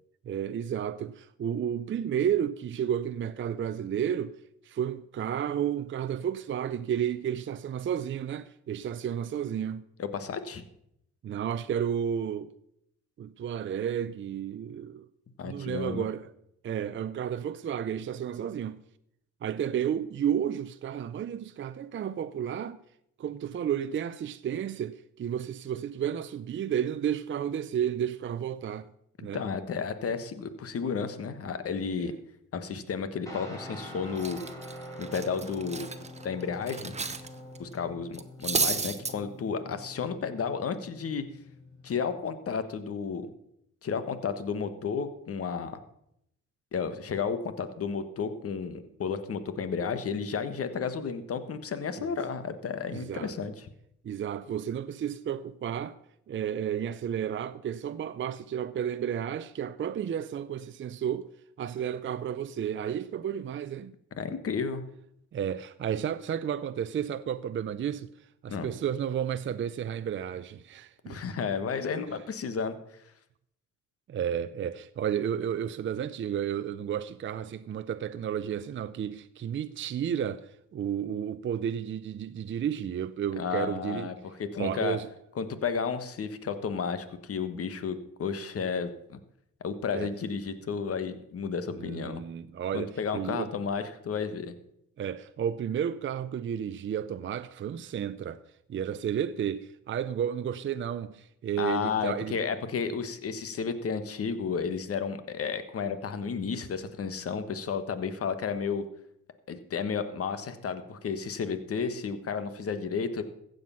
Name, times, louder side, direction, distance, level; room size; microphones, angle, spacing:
voice 1, 0.2-4.4 4.6-9.8 11.2-12.5 13.2-15.1 15.4-16.3 16.6-18.8 19.4-22.8 23.2-28.9 29.2-29.4 32.0-32.1 52.0-52.2 52.9-53.3 54.0-56.0 56.3-61.3 61.6-63.9 65.3-68.1 68.4-71.2 74.1-84.1 84.6-85.1 89.9-90.1 91.7-93.5 95.0-98.4 98.7-102.5, right 9 dB, 40° right, 0.5 m, -32 dB
voice 2, 10.0-10.6 15.4-16.1 29.3-32.1 32.5-34.4 35.0-35.9 36.2-36.9 37.6-41.2 41.8-43.3 43.8-45.8 46.7-53.7 64.2-64.8 68.5-68.7 71.1-72.8 83.4-85.0 85.4-89.2 89.6-92.2 92.7-94.5 101.6-108.8 109.5-113.2, left 6 dB, 50° left, 1.4 m, -32 dB
Guitar, 33.3-42.2, equal, 10° left, 5.4 m, -45 dB
Cutlery silverware, 33.6-33.8 34.2-37.3 37.5-37.7 38.1-39.1, right 4 dB, 20° right, 1.0 m, -32 dB
15.0 x 7.9 x 5.7 m
cardioid pair, 90°, 30 cm